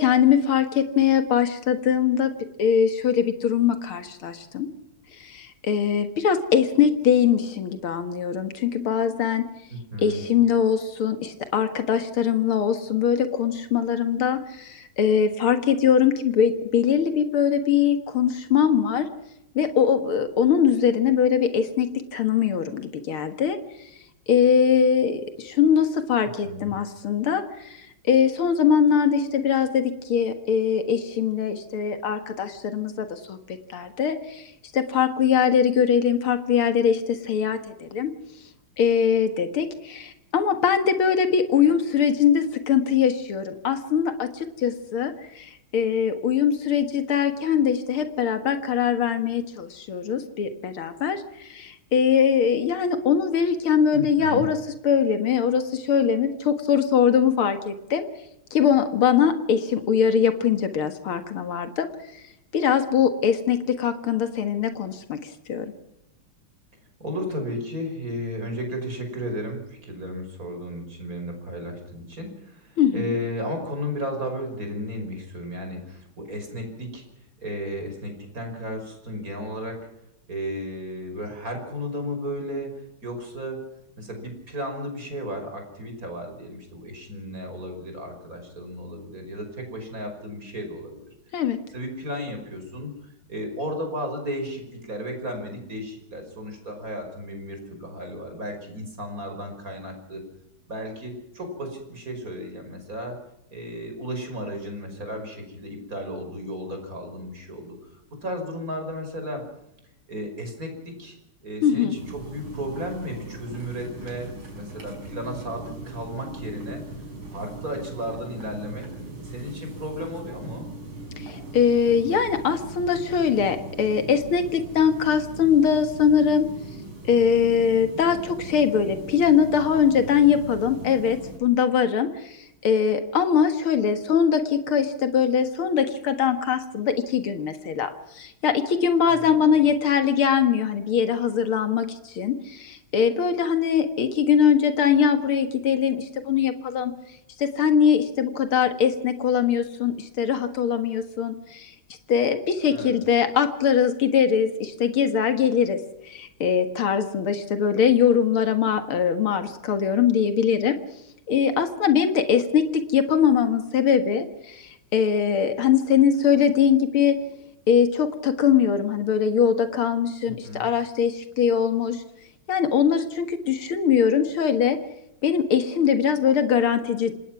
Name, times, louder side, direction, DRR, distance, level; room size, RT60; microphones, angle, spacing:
voice 1, 0.0-2.3 2.6-4.7 5.2-9.5 10.0-19.1 19.6-23.6 24.3-27.8 28.1-38.1 38.8-54.6 54.8-58.1 58.5-61.9 62.5-65.7 72.8-73.1 91.3-91.6 111.6-112.0 121.2-126.5 127.1-132.4 132.6-137.9 138.1-146.9 147.4-151.7 152.1-160.8 161.3-167.2 167.7-172.0 172.5-174.8 175.2-177.1, left 8 dB, 80° left, 8 dB, 2.6 m, -22 dB
voice 2, 9.7-10.2 26.4-26.7 53.9-54.5 67.0-77.0 77.4-79.8 80.3-83.6 84.0-91.0 91.7-92.9 93.3-100.2 100.7-103.2 103.5-107.9 108.2-109.5 110.1-116.8 117.3-118.9 119.2-120.7 139.1-139.6 152.7-152.9 170.2-170.7, equal, 40° right, 4 dB, 6.0 m, -34 dB
sound 1, 111.9-131.4, right 2 dB, 75° right, 6.3 m, -39 dB
27.0 x 19.0 x 6.0 m, 0.83 s
omnidirectional pair, 2.3 m